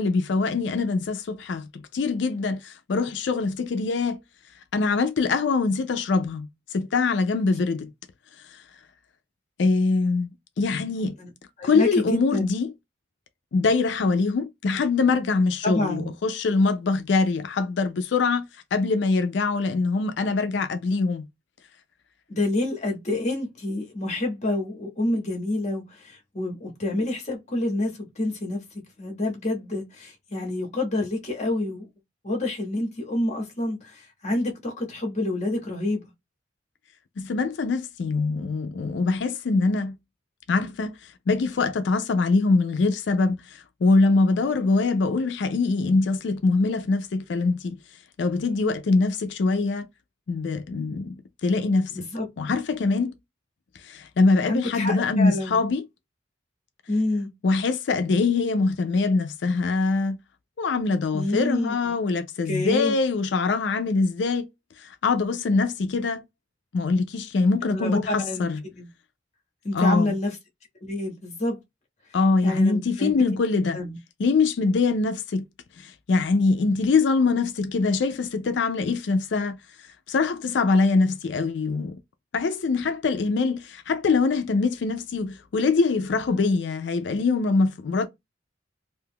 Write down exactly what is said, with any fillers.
اللي بيفوّقني أنا بانساه الصبح آخده، كتير جدًا باروح الشغل أفتكر ياه! أنا عملت القهوة ونسيت أشربها، سِبتها على جنب بردت. آمم، يعني كل فاهماكِ الأمور جدًا. دي دايرة حواليهم لحد ما أرجع من الشغل طبعًا. وأخُش المطبخ جري، أحضّر بسرعة قبل ما يرجعوا، لإن هم أنا بارجع قبليهم. دليل قد إيه أنتِ مُحِبّة و وأم جميلة و و وبتعملي حساب كل الناس وبتنسي نَفْسِك، فده بجد يعني يُقدّر ليكِ أوي، وواضح إن أنتِ أم أصلًا عندِك طاقة حُب لولادِك رهيبة. بس بانسى نَفْسي و و وباحس إن أنا عارفة، باجي في وقت أتعصّب عليهم من غير سبب، ولمّا بادوّر جوايا باقول حقيقي أنتِ أصلِك مهملة في نَفْسِك، فلا أنتِ لو بتدّي وقت لنَفْسِك شوية ب م تلاقي نَفْسِك. بالضبط. وعارفة كمان لمّا باقابل عندِك حد حق بقى من فعلًا. أصحابي إمم. واحس قد إيه هي مهتمية بنفسها، وعاملة ضوافرها، إمم. ولابسة أوكي. إزاي، وشعرها عامل إزاي، أقعد أبُص لنفسي كده ما أقولكيش يعني ممكن أكون مغرومة باتحسّر. أنتِ أنتِ عاملة آه، لنَفْسِك كده ليه؟ بالضبط. آه، يعني يعني أنا أنتِ فين من متخيّلاكِ كل ده؟ جدًا. ليه مش مديّة لنفسِك؟ يعني أنتِ ليه ظالمة نفسِك كده؟ شايفة الستات عاملة إيه في نفسها؟ بصراحة بتصعب عليَّ نفسي أوي، وباحس إن حتى الإهمال حتى لو أنا اهتميت في نفسي ولادي هيفرحوا بيّا، هيبقى ليهم لمّا ف مرات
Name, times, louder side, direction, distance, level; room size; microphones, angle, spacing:
voice 1, 0.0-4.2 4.7-7.9 8.5-8.6 9.6-10.3 10.6-11.2 11.6-12.7 13.5-18.4 18.7-21.3 37.2-40.0 40.5-40.9 41.3-47.8 48.2-49.9 50.3-52.1 52.4-53.1 53.8-55.9 57.4-60.2 60.6-64.5 64.8-66.2 66.7-68.6 69.7-70.2 72.1-73.8 74.2-75.5 75.8-79.6 80.1-82.0 82.3-88.1, left 3 dB, 65° left, 0.4 m, -23 dB
voice 2, 11.6-12.5 15.6-16.1 22.3-31.9 32.2-36.1 51.9-52.3 54.4-55.6 56.9-57.3 61.1-61.8 62.5-63.0 67.7-68.9 69.6-70.4 70.8-71.6 72.4-73.1 73.7-74.0, left 1 dB, 40° left, 0.8 m, -28 dB
2.5 x 2.3 x 3.5 m
head